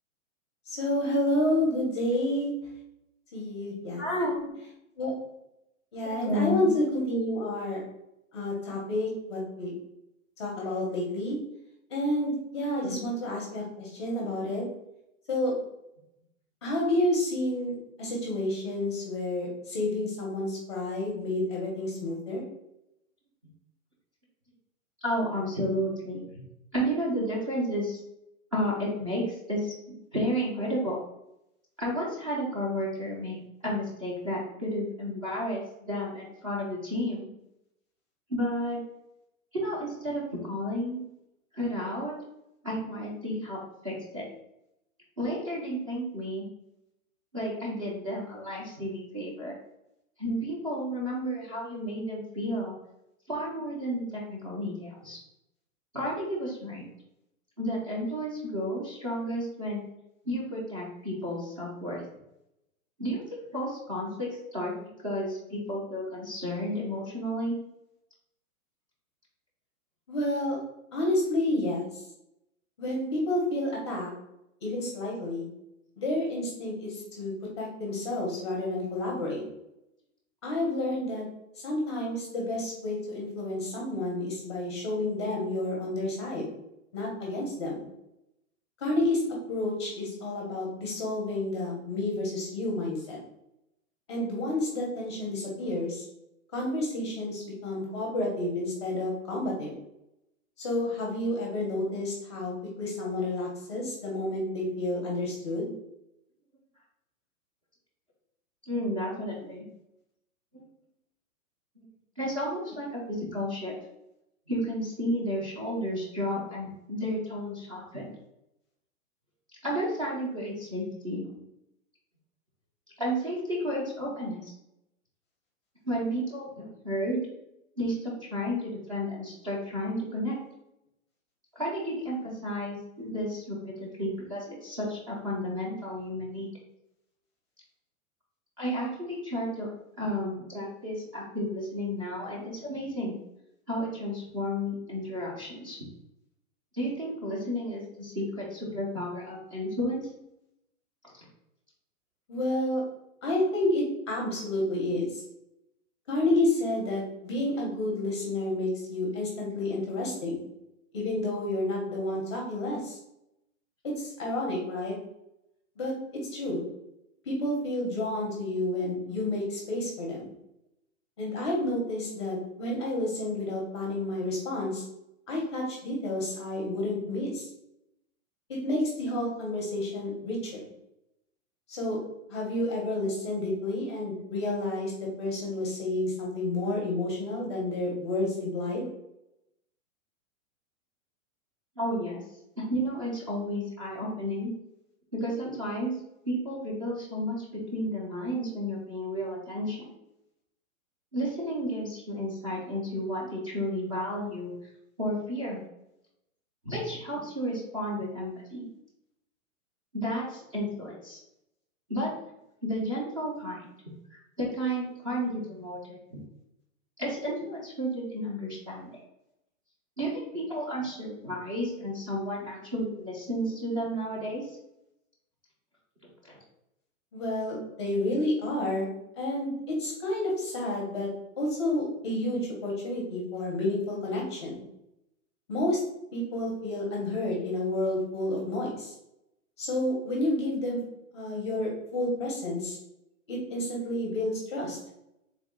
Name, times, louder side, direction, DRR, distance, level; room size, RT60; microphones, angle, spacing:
voice 1, 0.7-2.5 3.3-4.0 5.0-5.1 5.9-7.8 8.3-9.7 10.4-11.4 11.9-14.6 15.3-15.5 16.6-22.4 70.1-70.6 70.9-72.0 72.8-74.1 74.6-75.5 76.0-79.4 80.4-81.2 81.6-86.5 86.9-87.8 88.8-89.2 89.5-93.2 94.1-96.1 96.5-99.8 100.6-102.5 102.8-105.7 152.3-152.8 153.2-155.2 156.1-160.4 160.9-163.0 163.8-164.9 165.8-165.9 166.2-166.6 167.3-170.3 171.2-174.9 175.3-177.5 178.5-180.6 181.7-182.0 182.3-188.8 227.1-231.1 231.4-234.6 235.5-235.8 236.1-238.9 239.6-240.8 241.1-242.8 243.3-244.8, left 1 dB, 20° left, -2 dB, 0.5 m, -30 dB
voice 2, 4.0-4.6 6.3-6.7 12.8-13.0 25.0-26.4 26.7-28.0 28.5-31.0 31.8-37.3 38.3-38.8 39.5-41.0 41.5-42.1 42.6-44.2 45.2-46.5 47.3-49.6 50.2-52.8 53.3-55.2 55.9-56.8 57.6-59.8 60.3-62.0 63.0-64.7 65.0-67.6 108.7-109.7 110.5-110.6 111.8-111.9 112.2-113.7 114.5-118.1 119.6-121.2 123.0-124.5 125.9-127.2 127.8-130.4 131.6-136.5 138.6-139.7 140.0-143.2 143.7-145.8 146.7-150.1 151.2-151.3 191.8-192.2 192.6-194.5 195.1-196.0 196.2-197.5 197.7-199.9 201.1-204.5 205.0-205.6 206.6-208.6 209.9-211.2 211.9-212.1 212.6-213.7 214.1-216.2 217.0-218.9 220.0-224.4, equal, 25° right, -3 dB, 0.4 m, -32 dB
3.5 x 2.3 x 3.6 m, 0.84 s
hypercardioid pair, 170°, 41 cm